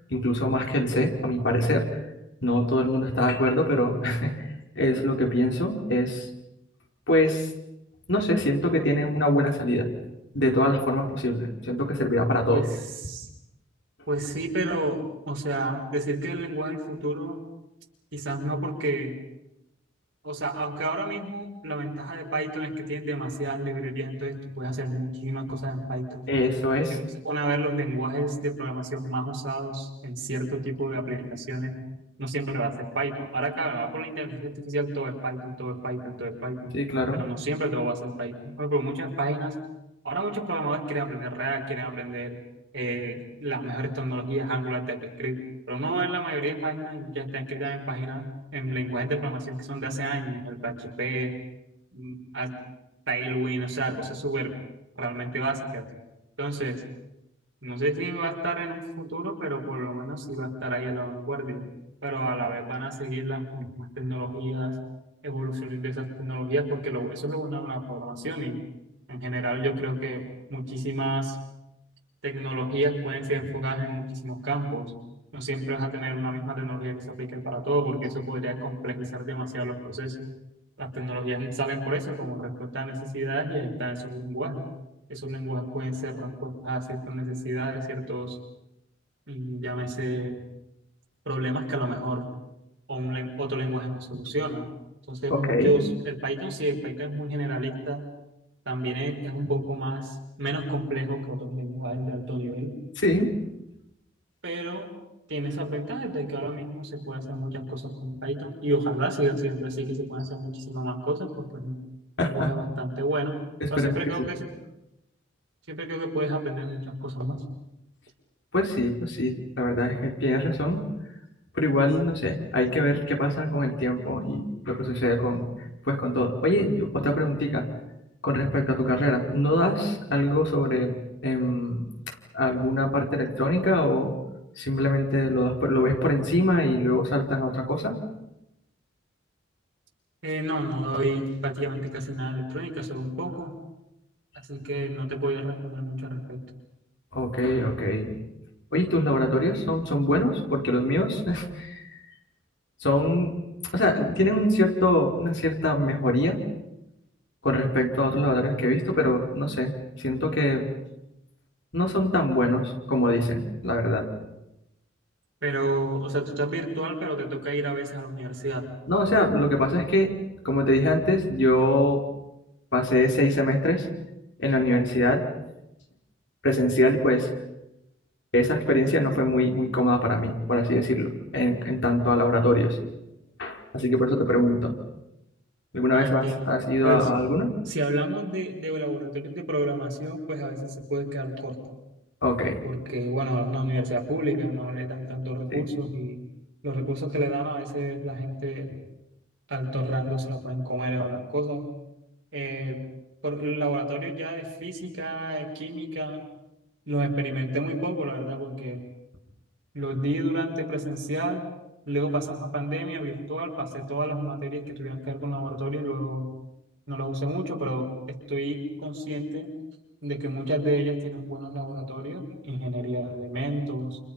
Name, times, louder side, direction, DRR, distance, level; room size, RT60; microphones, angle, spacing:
voice 1, 0.1-1.9 2.4-4.5 4.8-6.3 7.1-7.5 8.1-9.9 10.3-12.6 26.3-26.9 36.7-37.2 95.3-95.8 103.0-103.3 112.2-112.5 113.6-114.3 118.5-120.8 121.5-125.5 125.9-127.6 128.2-131.0 131.2-134.1 134.6-137.9 147.1-148.2 148.7-151.9 152.8-153.3 153.7-156.4 157.4-159.7 160.0-160.6 161.7-164.1 168.9-170.1 170.4-172.0 172.7-173.9 174.4-175.2 176.4-177.3 178.3-182.8 183.4-184.7 185.7-187.5 192.2-192.6 195.5-195.6, left 1 dB, 65° left, 2 dB, 4.7 m, -24 dB
voice 2, 14.1-17.4 18.1-19.2 20.2-26.3 26.9-31.8 32.2-36.8 37.1-39.6 40.0-42.4 42.7-51.4 51.9-52.5 53.1-54.5 55.0-55.9 56.4-56.8 57.6-61.7 62.0-64.8 65.2-68.6 69.1-71.4 72.2-74.9 75.3-80.3 80.8-84.7 85.1-88.4 89.3-90.4 91.3-92.3 92.9-94.7 95.1-98.1 98.7-102.8 104.4-104.9 105.3-111.8 112.2-113.4 113.7-114.5 115.7-117.4 140.2-143.6 144.5-146.4 165.4-168.7 185.9-186.5 186.8-187.1 187.7-191.7 192.6-196.2 196.6-198.7 199.5-201.7 202.3-202.8 203.2-206.2 206.9-208.8 209.7-211.4 211.9-216.3 216.9-219.5 220.0-224.0, right 1 dB, 75° right, 1 dB, 5.7 m, -30 dB
30.0 x 30.0 x 5.8 m, 0.88 s
head